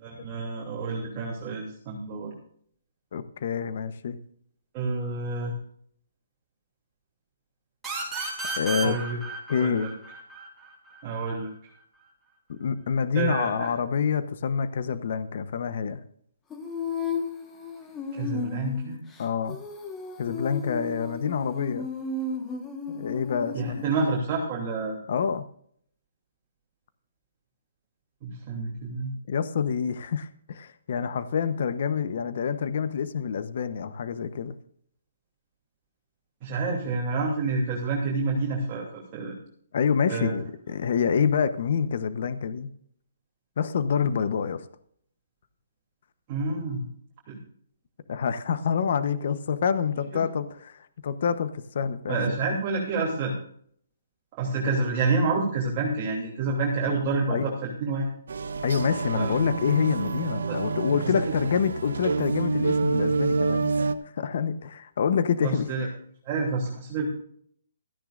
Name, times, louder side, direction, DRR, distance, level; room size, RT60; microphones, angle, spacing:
voice 1, 0.0-2.3 4.7-5.5 8.8-9.2 9.6-9.9 11.0-11.5 13.1-13.7 18.1-19.0 23.5-24.9 28.2-29.1 36.4-39.4 40.1-40.3 46.3-46.8 47.3-47.4 52.1-53.3 54.4-58.0 59.2-59.3 60.5-60.6 61.3-61.4 65.4-65.9 66.2-67.1, right 3 dB, 25° right, -3 dB, 3.1 m, -28 dB
voice 2, 3.1-4.2 8.6-9.0 9.5-9.9 12.5-16.0 19.2-19.6 20.2-21.9 22.9-23.8 25.1-25.4 29.3-34.5 39.7-42.7 43.6-44.6 48.1-52.4 57.3-57.6 58.6-63.7 64.2-65.7, left 6 dB, 50° left, 12 dB, 1.0 m, -27 dB
sound 1, 7.8-11.2, right 4 dB, 5° right, 4.5 m, -34 dB
Female singing, 16.5-24.2, left 4 dB, 10° left, 1.5 m, -34 dB
sound 2, 58.3-63.9, right 4 dB, 80° right, 1.0 m, -27 dB
16.0 x 14.0 x 2.6 m, 0.63 s
hypercardioid pair, 170°, 0 cm